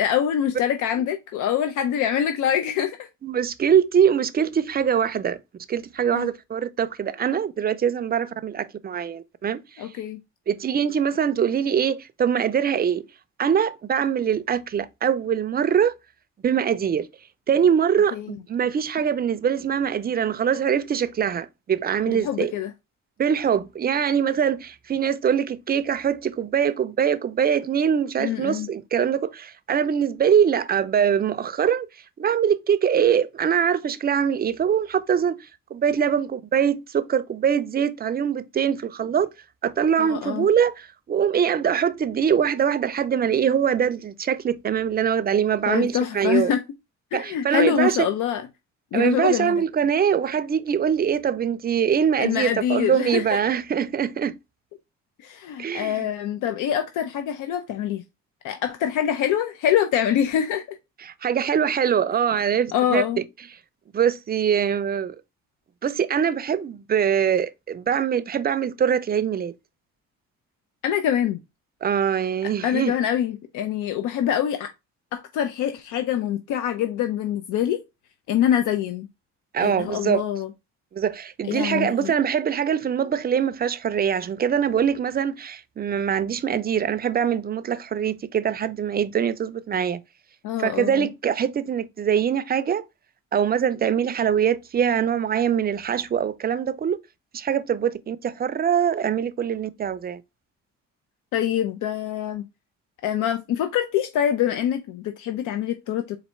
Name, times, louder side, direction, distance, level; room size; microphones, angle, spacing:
voice 1, 0.0-3.1 6.1-6.3 9.8-10.2 18.1-18.4 22.1-22.7 28.2-28.7 40.0-40.5 45.7-46.6 47.1-48.5 48.9-49.6 52.2-53.4 55.2-58.0 58.4-60.8 62.7-63.2 70.8-71.4 72.6-74.7 75.1-77.8 78.3-79.1 79.6-80.5 81.5-82.1 90.4-91.1 101.3-102.4 103.0-106.2, left 10 dB, 85° left, 0.5 m, -25 dB
voice 2, 3.2-5.4 5.7-9.6 10.5-13.1 13.4-15.9 16.4-17.1 17.5-22.5 23.2-31.9 32.2-35.4 35.7-39.3 39.6-46.5 47.1-48.1 48.9-54.4 55.6-56.1 61.0-63.2 63.9-65.1 65.8-69.5 71.8-72.9 79.5-80.2 80.9-90.0 90.6-92.8 93.3-97.0 97.3-100.2, right 8 dB, 30° right, 0.4 m, -23 dB
4.1 x 2.6 x 4.3 m
cardioid pair, 90°, 30 cm